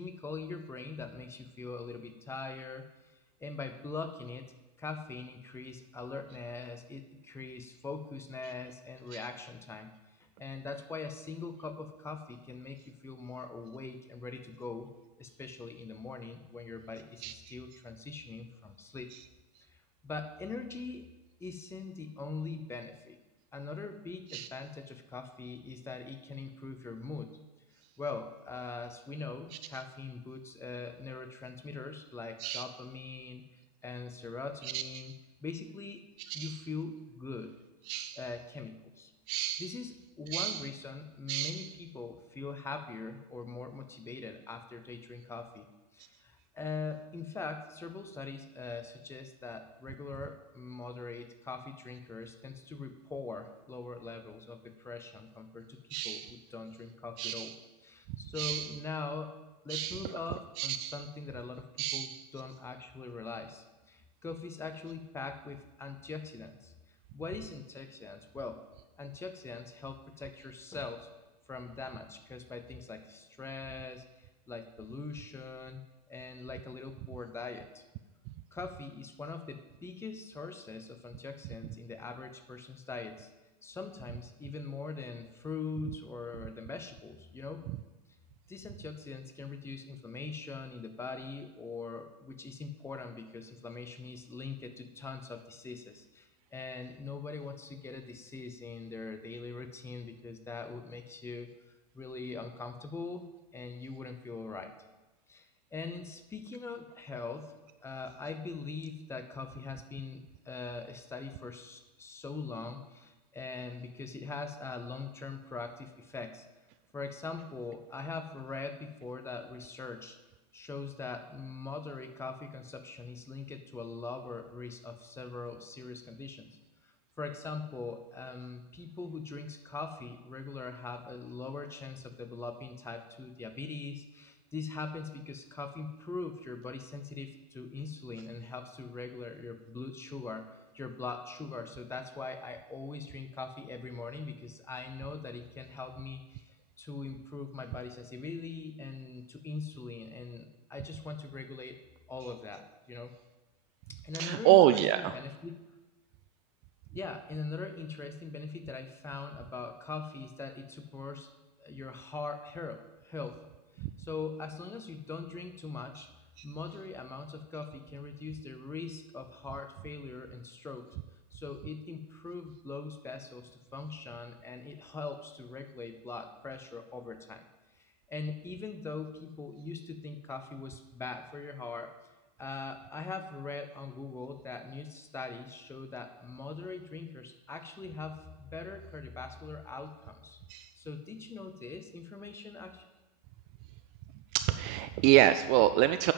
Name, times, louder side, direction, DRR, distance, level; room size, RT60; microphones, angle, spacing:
voice 1, 0.0-3.1 3.4-4.5 4.8-14.9 15.2-19.2 19.7-21.1 21.4-23.2 23.5-27.3 28.0-33.5 33.8-35.1 35.4-36.0 36.3-37.5 38.2-39.1 39.6-45.7 45.9-57.5 57.8-59.3 59.6-66.7 67.1-68.6 69.0-71.1 71.5-75.8 76.1-77.8 78.5-83.3 83.6-87.7 88.5-101.5 101.9-104.7 105.3-107.5 107.8-116.5 116.9-120.2 120.5-151.8 152.1-153.1 153.9-155.6 156.9-161.3 161.6-163.4 163.7-166.1 166.4-171.0 171.3-177.4 177.8-182.1 182.4-192.8, left 4 dB, 10° left, 8 dB, 0.9 m, -42 dB
voice 2, 34.6-35.0 36.2-36.6 37.9-38.2 39.3-39.7 40.3-40.7 41.3-41.7 55.9-56.3 57.2-57.5 58.3-58.7 59.7-60.1 60.6-61.0 61.8-62.2 154.1-155.1 163.8-163.9 166.4-166.5 190.5-190.7 194.3-196.1, right 14 dB, 35° right, 12 dB, 0.4 m, -28 dB
8.9 x 7.1 x 7.4 m, 1.1 s
figure-of-eight pair, 90°, 21 cm